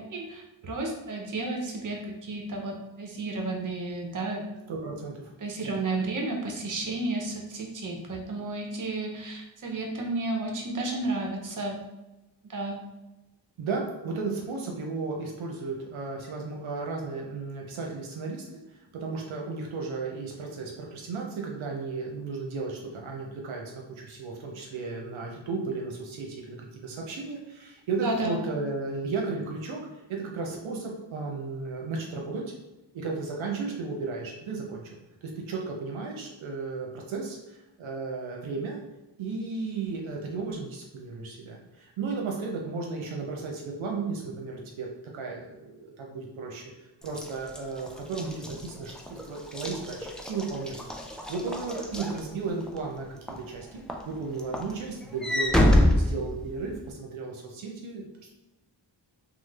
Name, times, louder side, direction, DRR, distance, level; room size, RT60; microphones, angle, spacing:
voice 1, 0.0-4.5 5.4-11.8 12.5-12.8 28.0-28.4, right 2 dB, 40° right, 1 dB, 0.8 m, -32 dB
voice 2, 4.7-5.3 5.6-5.7 13.6-18.4 18.9-29.8 30.1-32.4 32.9-38.8 39.2-44.9 45.1-46.7 47.0-50.9 51.3-53.2 53.5-58.3, right 4 dB, 80° right, 0 dB, 0.7 m, -34 dB
Walk footsteps / Slam, 47.0-52.8 53.3-53.6 53.9-56.9, left 1 dB, ahead, 0.3 m, -27 dB
3.0 x 2.0 x 3.3 m, 1.0 s
cardioid pair, 60°, 46 cm